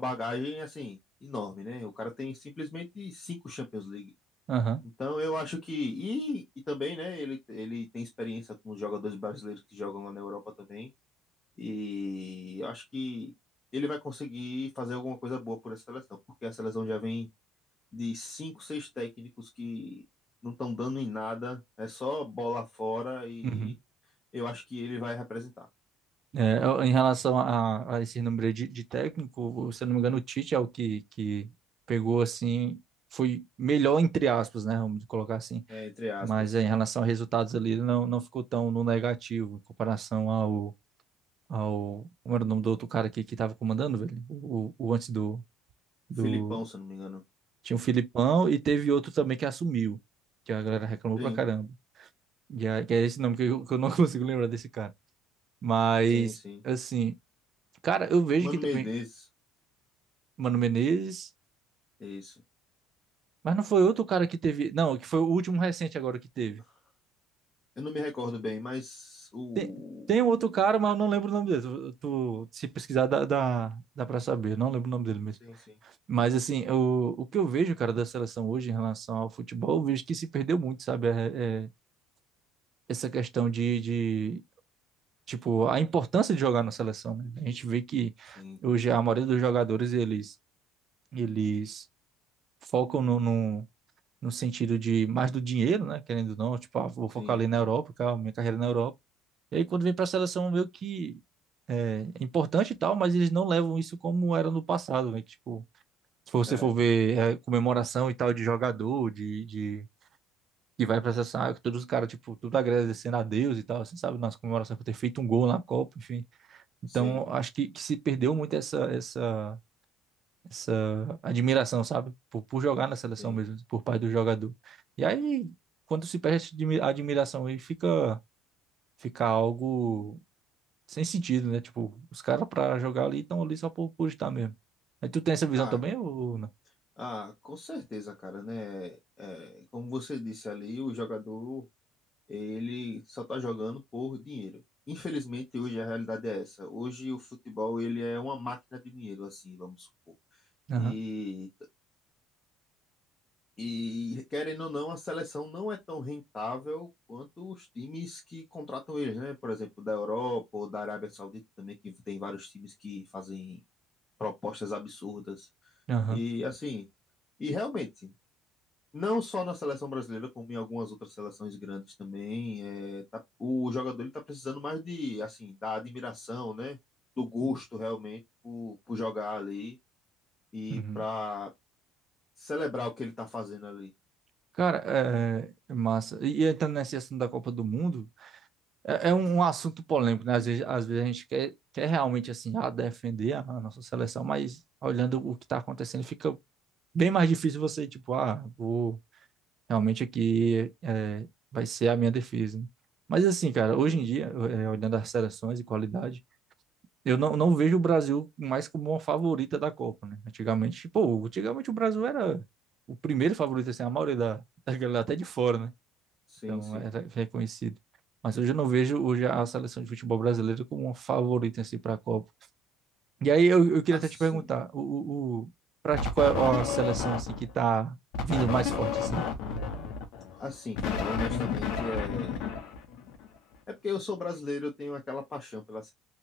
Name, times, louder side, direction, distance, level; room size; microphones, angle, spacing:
voice 1, 0.0-4.1 5.0-10.9 11.6-13.3 13.7-16.0 16.4-17.3 17.9-20.0 20.4-23.7 24.3-25.7 35.7-36.5 46.2-47.2 51.2-51.4 56.1-56.6 58.4-59.3 62.0-62.4 67.8-70.1 75.4-75.7 88.4-88.6 97.2-97.4 106.5-106.7 116.9-117.2 123.2-123.4 135.5-135.8 137.0-141.7 142.3-144.6 144.9-149.9 150.8-151.5 153.6-163.6 164.2-165.5 166.1-166.8 167.4-168.1 168.9-173.0 173.4-176.8 177.2-179.8 180.5-181.5 182.4-183.9 203.9-204.1 216.3-216.9 223.9-224.4 230.4-232.4 233.7-235.9, left 2 dB, 15° left, 0.6 m, -36 dB
voice 2, 4.5-4.8 23.5-23.8 26.3-31.5 31.9-32.8 33.1-35.8 36.2-40.7 41.5-45.4 46.1-46.6 47.6-50.0 50.5-51.7 52.0-52.1 52.5-54.9 55.6-56.4 56.6-57.2 57.8-58.9 60.4-61.3 63.4-66.6 69.6-69.7 70.1-75.4 76.1-81.7 82.9-84.4 85.3-90.3 91.1-91.8 92.7-93.7 94.2-98.9 99.5-101.2 101.7-105.6 106.3-109.9 110.8-116.2 116.9-119.6 120.5-125.5 125.9-128.2 129.0-130.2 130.9-134.5 135.0-136.5 150.7-151.0 165.9-166.2 180.7-181.0 184.6-188.3 188.8-196.4 196.9-199.0 199.7-201.3 201.5-202.7 203.1-206.2 207.1-212.4 213.0-215.7 216.5-217.7 218.2-222.2 223.2-225.5 225.8-228.0 228.2-229.2, right 6 dB, 30° right, 0.3 m, -28 dB
sound 1, 225.9-227.6 228.1-233.3, left 6 dB, 65° left, 0.7 m, -31 dB
2.9 x 2.7 x 2.7 m
cardioid pair, 175°, 0 cm